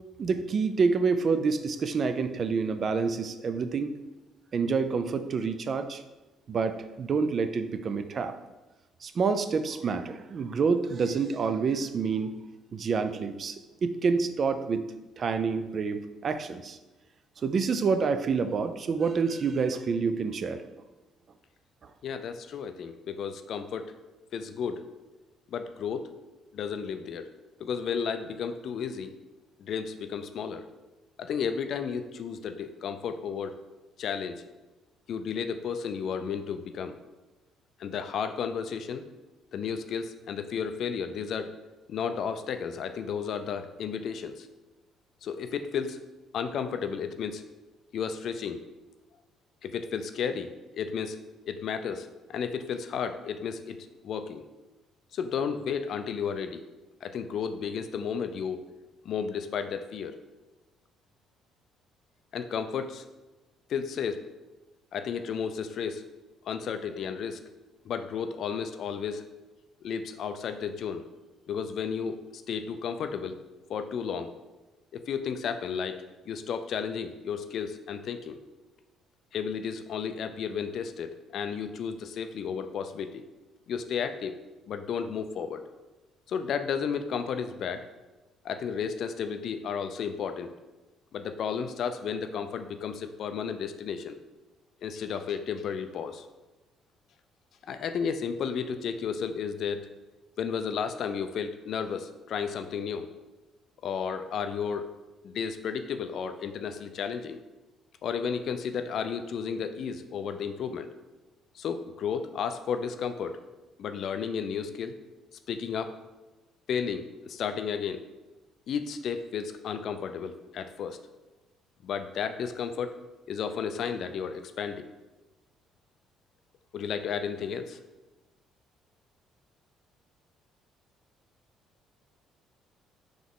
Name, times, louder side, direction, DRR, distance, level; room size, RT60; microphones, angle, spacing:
voice 1, 0.2-3.9 4.5-6.0 6.5-8.4 9.0-12.3 12.7-13.6 13.8-14.8 15.2-16.8 17.4-20.6, right 5 dB, 45° right, 10 dB, 0.3 m, -27 dB
voice 2, 22.0-23.9 24.3-24.9 25.5-26.1 26.5-27.3 27.6-29.1 29.6-30.6 31.2-33.6 34.0-34.4 35.1-36.9 37.8-39.1 39.5-41.5 41.9-44.5 45.2-46.0 46.3-47.4 47.9-48.6 49.6-51.2 51.5-53.8 54.0-54.4 55.1-56.6 57.0-58.6 59.0-60.2 62.3-63.0 63.7-64.3 64.9-66.0 66.5-67.4 67.8-69.3 69.8-71.0 71.5-73.4 73.7-74.3 74.9-76.0 76.3-78.4 79.3-83.2 83.7-84.3 84.7-85.6 86.3-87.8 88.4-90.5 91.1-94.2 94.8-96.2 97.7-99.8 100.4-103.2 103.8-104.9 105.2-107.4 108.0-110.9 111.5-113.4 113.8-115.0 115.5-115.9 116.7-118.0 118.7-121.0 121.8-122.9 123.3-124.8 126.7-127.8, left 6 dB, 60° left, 9 dB, 0.3 m, -33 dB
3.8 x 3.0 x 3.6 m, 1.1 s
cardioid pair, 90°, 0 cm